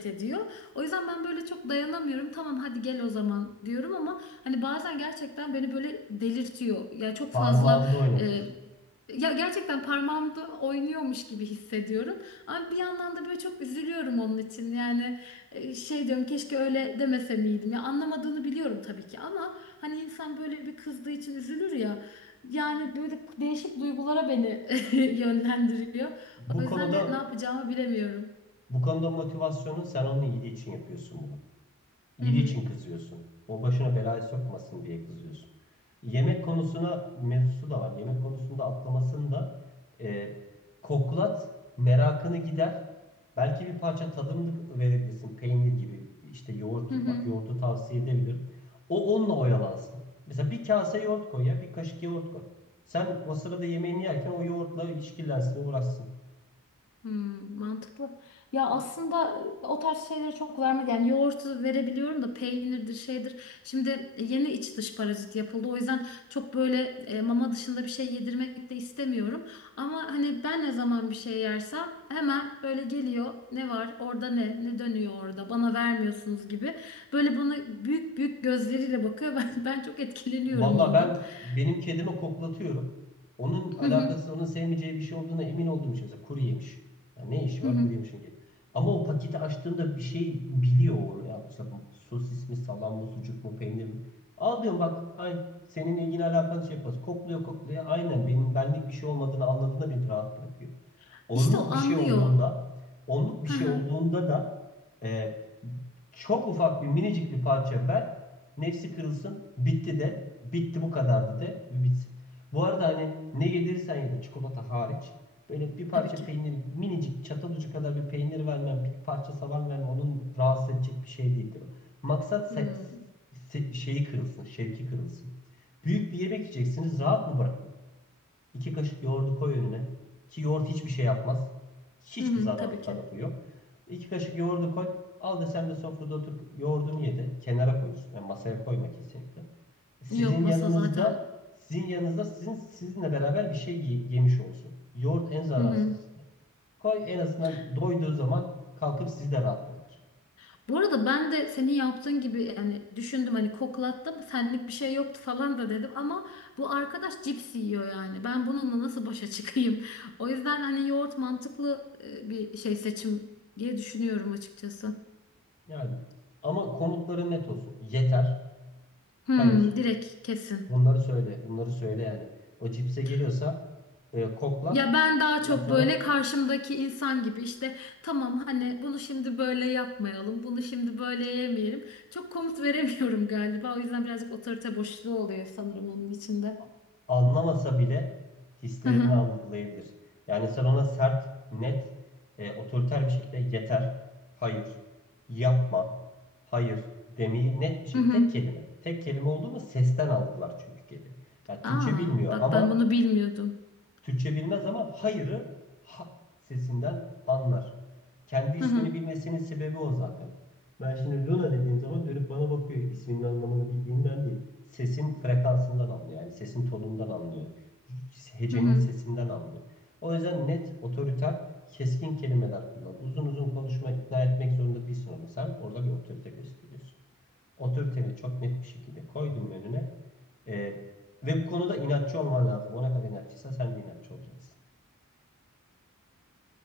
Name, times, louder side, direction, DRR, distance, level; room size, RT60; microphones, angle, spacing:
voice 1, 0.0-8.5 9.1-28.3 32.2-32.6 46.9-47.3 57.0-81.1 83.8-84.1 87.6-88.0 101.1-102.3 103.5-103.8 122.5-123.0 132.2-133.0 140.1-141.1 145.6-145.9 147.5-147.6 150.4-163.3 163.6-165.0 169.3-170.7 173.1-173.2 174.7-186.6 188.8-189.2 197.9-198.4 201.6-203.6 208.6-208.9 218.5-218.9, left 3 dB, 90° left, 7 dB, 0.6 m, -30 dB
voice 2, 7.3-8.2 26.5-27.1 28.7-31.4 32.2-33.2 33.5-35.4 36.0-39.5 40.0-40.4 40.8-41.4 41.8-42.8 43.4-48.4 48.9-50.0 50.3-52.4 52.9-56.1 80.5-81.1 81.4-82.9 83.4-86.7 87.2-88.1 88.7-91.8 92.1-94.0 94.4-95.4 95.7-100.7 101.3-102.5 103.1-104.5 105.0-105.3 105.6-105.8 106.1-108.1 108.6-110.2 110.4-112.0 112.5-115.0 115.5-121.7 122.0-122.7 123.3-125.3 125.8-127.5 128.5-129.9 130.3-131.4 132.1-133.4 133.9-134.9 135.2-139.4 140.0-141.2 141.7-144.6 144.9-145.8 146.8-148.5 148.8-149.8 165.7-166.0 166.4-168.4 169.4-169.6 170.7-172.3 172.6-173.6 174.1-174.8 175.4-175.9 187.1-188.1 188.6-189.9 190.3-191.2 191.5-191.8 192.4-193.9 194.4-194.7 195.3-195.9 196.5-196.8 197.2-198.5 198.8-200.5 200.9-201.1 201.5-202.7 204.0-205.5 205.9-206.1 206.5-207.7 208.3-210.3 210.8-214.4 214.7-217.5 217.9-219.6 220.0-221.4 221.8-226.8 227.6-229.9 230.5-230.8 231.2-234.4, left 2 dB, 35° left, 2 dB, 1.3 m, -29 dB
10.0 x 7.2 x 4.8 m, 1.1 s
head